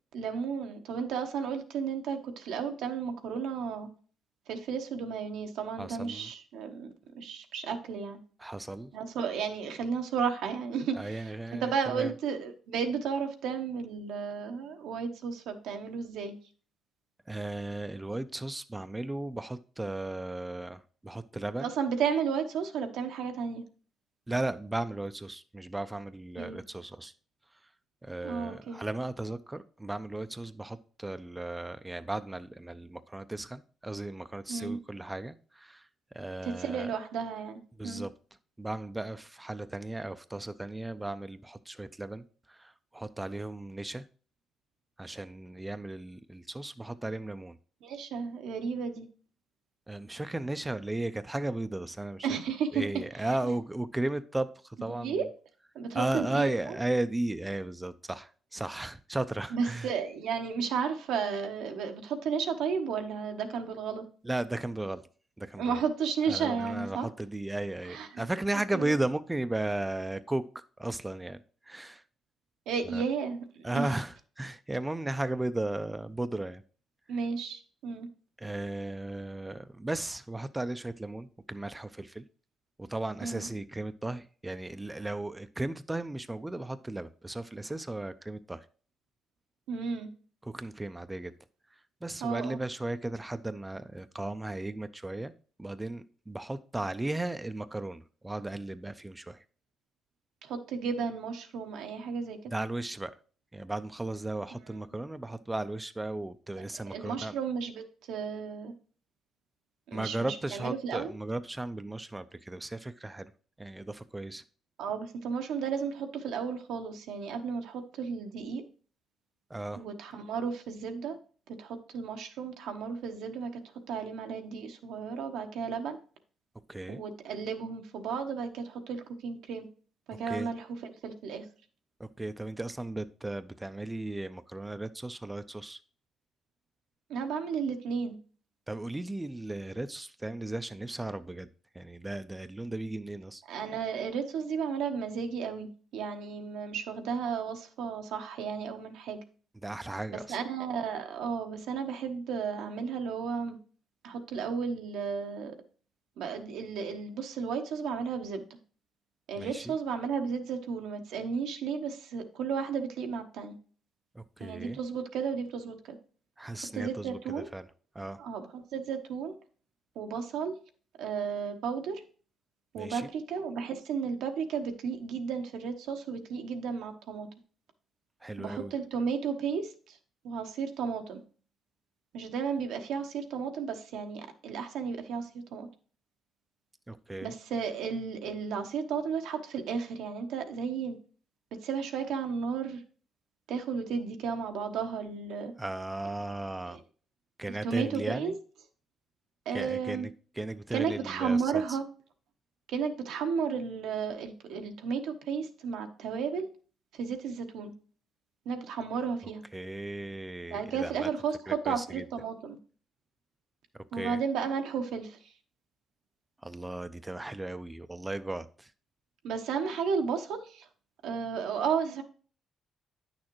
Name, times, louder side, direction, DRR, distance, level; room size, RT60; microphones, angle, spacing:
voice 1, 0.1-3.9 4.5-8.2 8.9-11.3 11.6-16.4 21.6-23.6 26.4-26.6 28.2-28.8 34.5-34.8 36.4-38.0 47.8-49.1 52.2-52.8 53.4-53.5 54.9-55.2 55.7-56.5 59.5-64.0 65.6-67.1 67.8-68.3 68.7-68.9 72.7-73.9 77.1-78.1 83.2-83.5 89.7-90.1 92.2-92.6 100.4-102.4 106.9-108.7 109.9-111.1 114.8-118.6 119.8-121.2 121.6-123.6 123.9-126.0 126.9-129.7 130.1-131.4 137.1-138.2 143.5-149.2 150.1-153.6 154.0-155.5 156.2-158.6 159.3-163.6 164.4-166.0 166.7-167.5 168.2-169.3 170.0-170.5 171.0-172.0 172.7-177.3 178.4-180.0 180.2-181.2 182.1-185.7 187.2-191.0 191.6-192.8 193.5-195.5 196.7-196.8 197.5-198.3 199.5-200.1 200.7-201.9 202.7-206.5 206.9-207.7 208.5-209.4 210.5-212.6 213.9-215.2 219.2-220.7 221.0-222.0, right 6 dB, 85° right, 5 dB, 1.0 m, -33 dB
voice 2, 5.8-6.3 8.4-8.9 11.0-12.1 17.3-21.7 24.3-27.1 28.0-36.9 37.8-38.1 38.6-44.1 45.0-47.6 49.9-52.3 52.7-55.3 55.9-59.9 64.2-65.1 65.4-65.8 66.3-72.0 72.9-73.0 73.6-76.6 78.4-82.2 82.8-88.7 90.4-91.3 92.0-95.3 95.6-99.4 102.5-103.1 103.5-107.3 109.9-113.3 113.6-114.4 119.5-119.8 126.7-127.0 130.3-130.5 132.0-135.8 138.7-141.5 141.7-143.4 149.6-150.4 159.4-159.7 164.1-164.8 166.4-167.7 167.9-168.2 172.8-173.1 178.2-178.7 186.9-187.3 195.6-196.8 197.4-198.4 199.5-201.8 209.5-211.1 211.5-212.0 213.9-214.2 216.4-218.7, right 2 dB, 15° right, 11 dB, 0.4 m, -36 dB
9.4 x 6.4 x 3.0 m, 0.42 s
cardioid pair, 90°, 0 cm